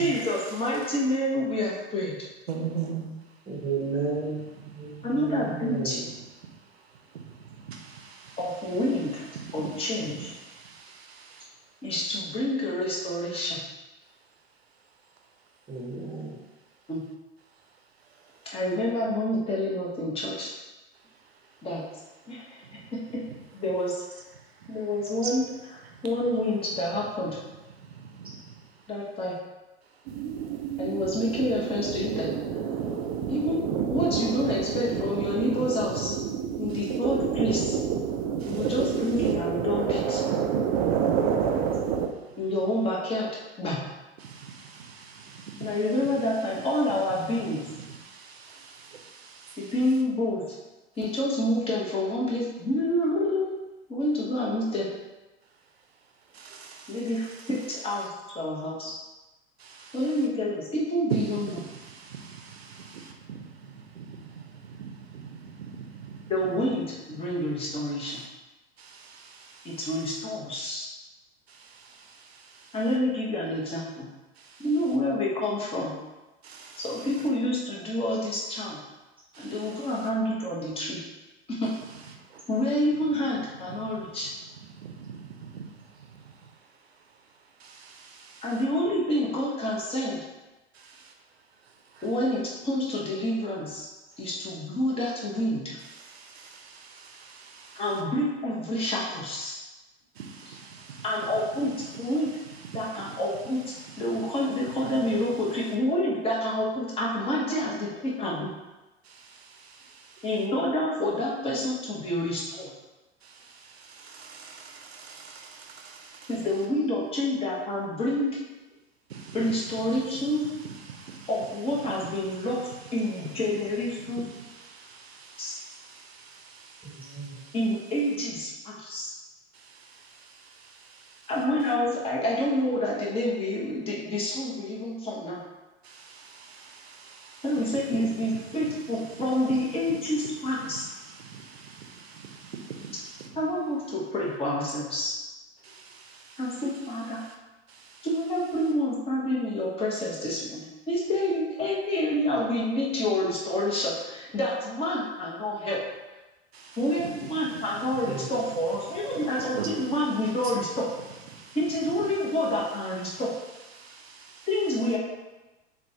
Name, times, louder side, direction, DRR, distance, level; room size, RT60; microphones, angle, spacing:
voice 1, 0.0-2.2 5.0-6.1 8.4-9.3 9.5-10.3 11.8-13.6 16.9-17.0 18.4-20.5 21.6-21.8 22.3-22.4 23.1-23.2 23.5-23.9 24.7-25.4 26.0-27.4 28.9-29.4 30.8-32.3 33.3-33.6 33.9-36.1 36.6-37.8 38.4-40.2 42.4-43.3 43.6-43.8 45.6-47.6 49.6-50.4 51.0-53.5 53.9-54.9 56.9-58.1 58.3-58.9 59.9-61.5 66.3-68.2 69.6-70.9 72.7-74.1 74.6-75.9 76.8-78.8 79.4-81.0 81.5-81.7 82.5-84.3 88.4-90.2 92.0-93.9 94.2-95.8 97.8-99.6 100.5-100.6 101.0-101.7 102.0-102.4 102.7-103.6 104.0-108.5 110.2-112.7 116.3-118.4 119.3-120.5 121.3-124.3 125.4-125.6 127.5-129.1 131.3-135.4 137.4-140.9 143.3-145.2 146.4-147.2 148.0-155.8 156.8-160.9 161.5-163.4 164.5-165.0, left 1 dB, 15° left, -4 dB, 1.1 m, -28 dB
voice 2, 2.5-3.1 7.7-8.4 10.4-11.4 28.2-28.3 44.2-45.7 47.9-49.6 56.3-57.0 59.6-59.9 61.8-64.3 64.7-66.2 68.8-69.3 76.4-76.8 79.4-79.5 82.3-82.4 84.7-85.7 87.6-88.4 96.0-97.8 100.2-101.0 113.9-116.3 119.1-119.4 120.9-121.3 124.7-125.5 125.9-126.8 135.9-137.4 141.2-142.9 145.6-146.2 156.5-156.8 157.2-157.3 159.5-159.7 161.3-161.6 163.7-164.5, right 6 dB, 75° right, 3 dB, 0.7 m, -42 dB
voice 3, 3.5-4.5 4.7-6.0 15.7-16.4 126.8-127.4 158.1-158.4, right 4 dB, 15° right, -5 dB, 0.9 m, -33 dB
sound 1, 30.1-42.1, right 7 dB, 35° right, 0.4 m, -28 dB
6.5 x 2.4 x 2.8 m, 1.1 s
figure-of-eight pair, 85°, 32 cm